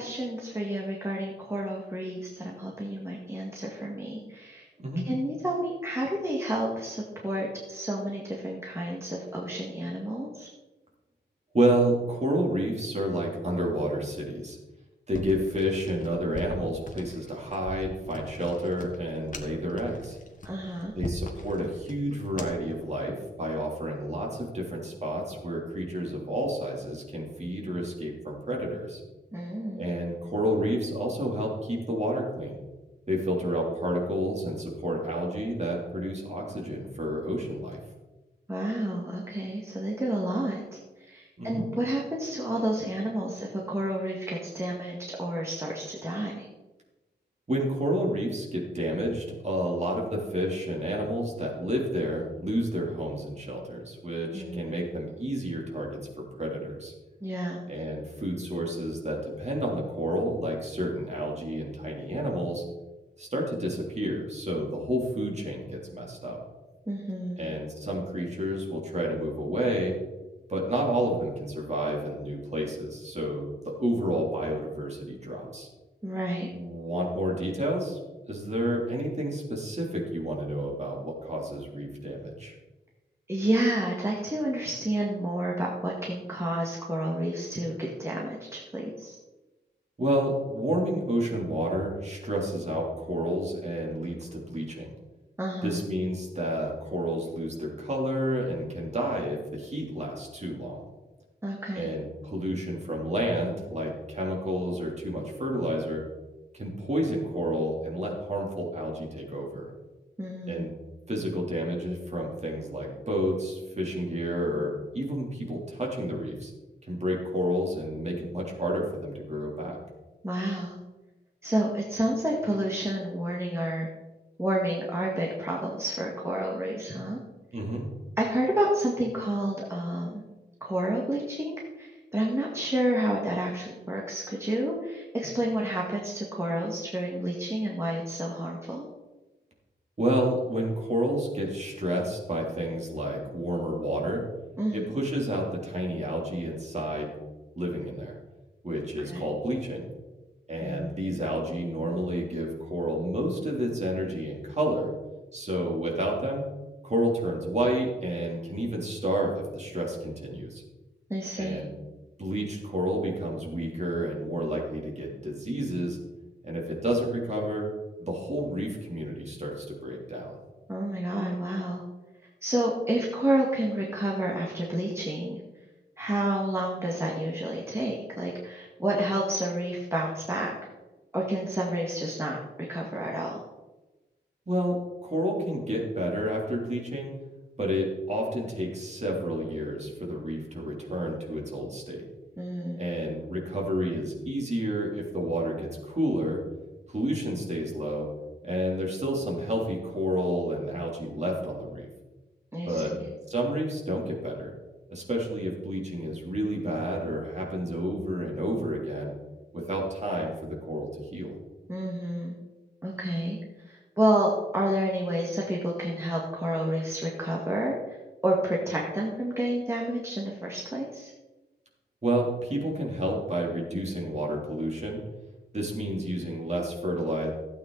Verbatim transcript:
Questions for you regarding coral reefs that I'm hoping you might answer for me. hmm Can you tell me how do they help support so many different kinds of ocean animals? Well, coral reefs are like underwater cities. They give fish and other animals places to hide, find shelter, and lay their eggs. Uh-huh. They support a huge variety of life by offering lots of different spots where creatures of all sizes can feed or escape from predators. Mm. And coral reefs also help keep the water clean. They filter out particles and support algae that produce oxygen for ocean life. Wow, okay, so they do a lot. And Mhm. what happens to all those animals if a coral reef gets damaged or starts to die? When coral reefs get damaged, a lot of the fish and animals that live there lose their homes and shelters, which Mm. can make them easier targets for predators. Yeah. And food sources that depend on the coral, like certain algae and tiny animals, start to disappear, so the whole food chain gets messed up. Mm-hmm. And some creatures will try to move away, but not all of them can survive in new places, so the overall biodiversity drops. Right. Want more details? Is there anything specific you want to know about what causes reef damage? Yeah, I'd like to understand more about what can cause coral reefs to get damaged, please. Well, warming ocean water stresses out corals and leads to bleaching. Uh-huh. This means that corals lose their color and can die if the heat lasts too long. Okay. And pollution from land, like chemicals or too much fertilizer, can poison coral and let harmful algae take over. Mm. And physical damage from things like boats, fishing gear, or even people touching the reefs can break corals and make it much harder for them to grow back. Wow. So it sounds like pollution and warning are warming are big problems for coral reefs, huh? hmm I've heard about something called um, coral bleaching, but I'm not sure how that actually works. Could you explain what happens to corals during bleaching and why it's so harmful? Well, when corals get stressed by things like warmer water, it Mm-hmm. pushes out the tiny algae inside living in there, which is Okay. called bleaching. And these algae normally give coral most of its energy and color. So without them, coral turns white and can even starve if the stress continues. I see. And bleached coral becomes weaker and more likely to get diseases. And if it doesn't recover, the whole reef community starts to break down. Oh my God, wow. So if coral can recover after bleaching, how long does that usually take? Like, what helps a reef bounce back? Or can some reefs just not recover at all? Well, coral can get better after bleaching, but it often takes several years for the reef to return to its old state. Mm, And recovery is easier if the water gets cooler, pollution stays low, and there's still some healthy coral and algae left on the reef. I But see. some reefs don't get better, especially if bleaching is really bad or happens over and over again without time for the coral to heal. Mm-hmm. Okay. Well, are there any ways that people can help coral reefs recover or protect them from getting damaged in the first place? Well, people can help by reducing water pollution. This means using less fertilizer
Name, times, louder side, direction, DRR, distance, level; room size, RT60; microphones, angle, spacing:
voice 1, 0.0-4.7 5.1-10.5 20.4-20.9 29.3-29.8 38.5-46.5 54.3-54.7 57.2-57.6 66.9-67.4 76.0-76.5 83.3-89.2 95.4-95.8 101.4-101.9 110.2-110.7 120.2-120.8 121.4-123.9 124.4-127.2 128.2-130.2 130.6-138.9 144.6-144.9 149.0-149.2 150.6-151.0 161.1-161.6 170.7-171.8 172.4-175.4 176.0-180.5 181.1-182.4 182.7-183.4 192.4-192.8 202.5-203.0 211.7-212.4 212.8-213.4 213.7-218.0 218.2-221.1, right 1 dB, 15° right, -3 dB, 1.9 m, -30 dB
voice 2, 11.5-14.6 15.1-20.2 20.9-29.0 29.7-32.5 33.1-37.8 41.4-41.7 47.5-56.9 57.7-62.6 63.2-66.4 67.4-69.9 70.5-75.7 76.5-78.0 78.3-82.5 90.0-94.9 95.6-100.8 101.7-106.0 106.5-109.7 110.5-110.7 111.1-116.5 116.9-119.8 127.5-127.9 140.0-144.2 144.7-147.1 147.6-148.1 148.6-149.8 150.5-154.9 155.3-156.4 156.8-160.6 161.4-161.7 162.2-166.0 166.4-167.7 168.0-170.4 184.5-184.8 185.0-187.1 187.6-192.0 192.8-196.4 196.9-198.1 198.4-201.9 202.6-202.9 203.3-204.5 204.9-209.1 209.5-211.3 222.0-225.0 225.5-227.3, equal, 40° right, -2 dB, 3.3 m, -30 dB
sound 1, 15.1-22.8, left 2 dB, 45° left, 1.6 m, -41 dB
16.0 x 8.6 x 4.1 m, 1.1 s
wide cardioid pair, 120°, 18 cm